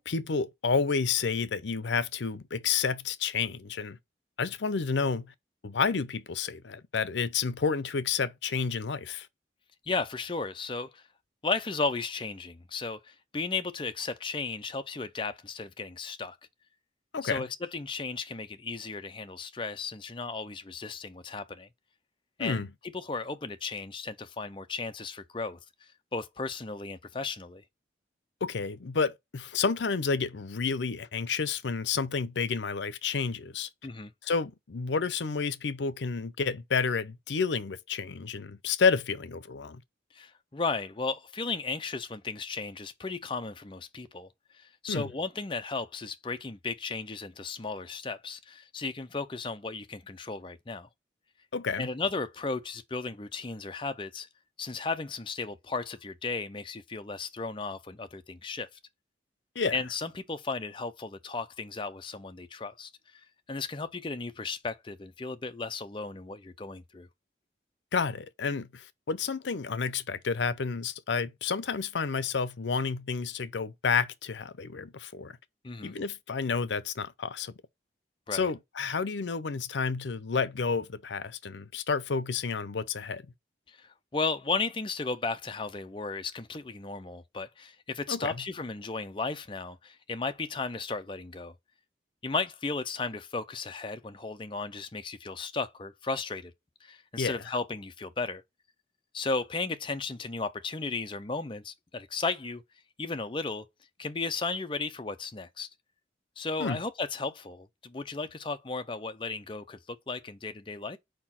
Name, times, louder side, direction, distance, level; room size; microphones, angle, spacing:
voice 1, 0.0-4.0 4.4-5.3 5.6-9.3 17.1-17.4 22.4-22.7 28.4-33.7 34.2-39.8 44.9-45.1 51.5-51.9 59.6-59.8 67.9-75.4 75.8-77.5 78.3-83.2 88.1-88.3 97.2-97.4 106.6-106.8, left 5 dB, 75° left, 0.6 m, -30 dB
voice 2, 9.8-11.0 11.4-16.4 17.2-21.7 22.4-27.6 33.8-34.1 40.1-44.3 44.5-50.9 51.8-54.3 54.6-58.7 59.7-63.2 63.5-67.1 75.6-75.9 78.3-78.5 83.7-91.5 92.2-96.5 96.8-98.4 99.1-102.6 103.0-103.7 104.0-105.7 106.4-111.0, left 4 dB, 25° left, 0.5 m, -35 dB
4.7 x 4.4 x 5.7 m
head